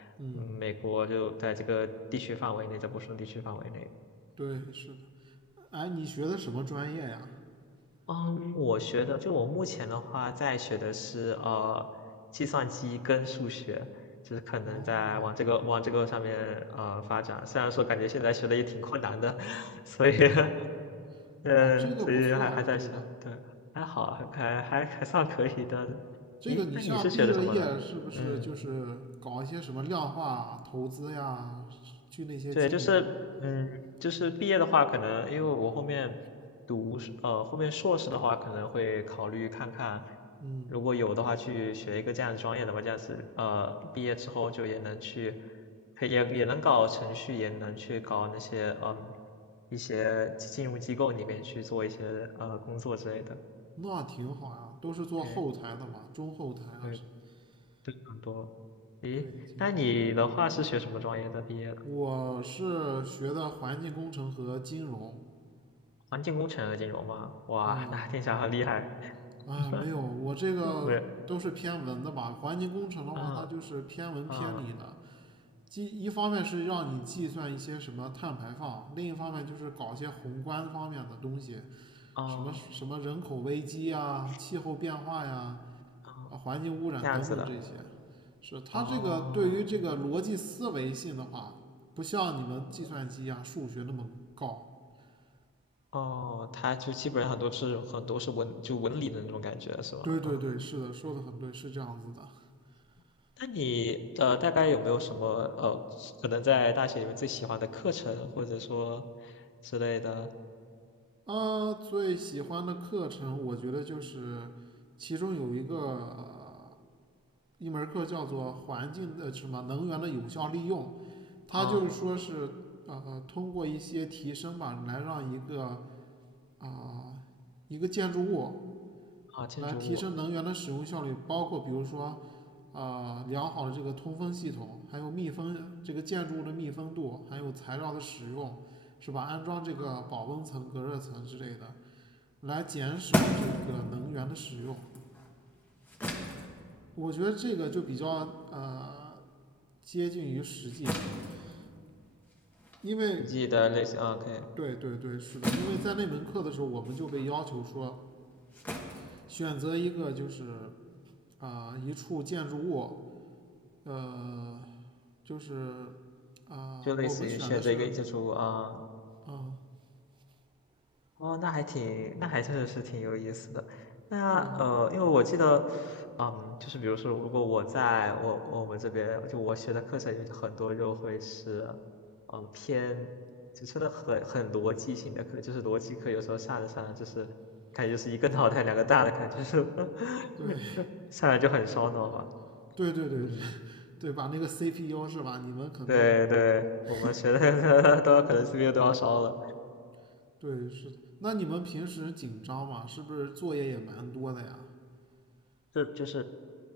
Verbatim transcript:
嗯，美国就在这个地区范围内，在波士顿地区范围内。对，是的。哎，你学的什么专业呀？嗯，我学的就我目前的话，在学的是呃计算机跟数学，就是可能在往这个往这个上面呃发展。虽然说感觉现在学的也挺困难的，所以哦，这嗯，所以个不错呀，还还在想，这个对，还好，还还还算可以的。这个诶，那你是你像毕学的什么呢？了业是不是嗯。就是搞一些什么量化投资呀，去那些对，就金融？是嗯，就是毕业的话，可能因为我后面读呃后面硕士的话，可能会考虑看看，嗯，如果有的话，去学一个这样的专业的话，这样子呃毕业之后就也能去，可以也也能搞程序，也能去搞那些嗯一些金融机构里面去做一些呃工作之类的。那挺好呀，都是做后台的嘛，中后台啊对，什么。对，很多。诶，对，挺那好。你的话是学什么专业的毕业的？我是学的环境工程和金融。环境工程和金融吗？哇，那嗯，听起来很厉害。啊，没有，我这个对，都是偏文的吧。环境工程的话，它嗯就是偏文偏理嗯的。计一方面是让你计算一些什么碳排放，另一方面就是搞一些宏观方面的东西，什么哦什么人口危机啊、气候变化呀、啊哦，环境污染等这样子的。等这些。是它这个对于这哦个逻辑思维性的话，不像你们计算机啊、数学那么高。哦，它就基本上很多是很多是文就文理的那种感觉，是吧？嗯，对对对，是的，说的很对，是这样子的。那你呃大概有没有什么呃可能在大学里面最喜欢的课程，或者说之类的？啊，最喜欢的课程，我觉得就是其中有一个呃一门课叫做环境的什么能源的有效利用，它就是说哦是呃通过一些提升吧，来让一个啊、呃一个建筑物啊，建来提升筑物。能源的使用效率，包括比如说啊、呃良好的这个通风系统，还有密封这个建筑物的密封度，还有材料的使用，是吧？安装这个保温层、隔热层之类的，来减少这个能源的使用。我觉得这个就比较呃接近于实际，因为你记得类似啊，OK。对对对，是的，因为在那门课的时候，我们就被要求说选择一个就是啊、呃一处建筑物，呃就是啊、呃我们就类似于选择一个选的是建筑物啊。啊、哦，那还挺，那还真的是挺有意思的。那呃，因为我记得，嗯，就是比如说，如果我在我我们这边，就我学的课程有很多就会是，嗯，偏就真的很很逻辑性的课，就是逻辑课，有时候上着上着就是感觉就是一个脑袋两个大的感觉，就是对上来就很烧脑吧。对对对嗯，对吧？那个 C P U 是吧？你们可能对对，我们学的都可能 C P U 都要烧了。对是的。那你们平时紧张吗？是不是作业也蛮多的呀？这就是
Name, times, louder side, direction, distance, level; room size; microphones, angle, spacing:
voice 1, 0.3-3.9 8.1-11.9 12.3-13.9 14.3-20.5 21.4-23.4 23.7-26.0 26.5-27.7 28.1-28.5 32.5-33.0 33.4-36.1 36.7-40.0 40.7-45.3 46.0-49.1 49.7-53.4 55.2-55.4 56.8-57.0 58.1-58.5 59.0-59.2 59.6-61.7 66.1-69.1 69.6-69.8 70.6-71.0 73.2-73.5 74.3-74.6 82.2-82.6 86.0-86.3 87.0-87.5 88.7-89.5 95.9-100.4 103.4-109.0 109.7-110.3 121.5-121.8 129.3-130.0 139.8-139.9 153.2-154.4 166.8-168.8 171.2-173.8 174.1-181.8 182.3-183.1 183.6-187.3 187.7-190.9 191.1-192.3 193.2-193.5 195.9-199.5 205.7-206.2, left 5 dB, 55° left, 0.5 m, -30 dB
voice 2, 4.4-5.0 5.6-7.3 14.6-15.3 21.6-23.1 26.4-33.1 40.4-40.7 53.8-57.0 59.1-59.9 61.8-65.2 67.7-68.1 69.5-71.0 71.3-75.2 75.7-85.6 86.3-87.9 88.4-91.6 92.0-94.6 100.0-102.3 111.3-114.5 115.0-116.7 117.6-120.9 121.5-122.6 122.9-125.8 126.6-127.2 127.7-128.6 129.6-132.2 132.7-138.6 139.0-141.8 142.4-144.8 147.0-149.2 149.9-151.1 151.5-151.6 152.8-153.3 154.6-158.0 159.3-160.7 161.4-163.0 163.9-164.7 165.3-165.9 166.5-168.0 169.3-169.6 174.4-174.6 190.4-190.9 192.8-196.2 196.8-197.2 200.4-204.7, right 3 dB, 20° right, 0.4 m, -36 dB
sound 1, 142.6-149.4 149.7-160.0, equal, 10° left, 1.1 m, -37 dB
17.0 x 10.0 x 3.5 m
head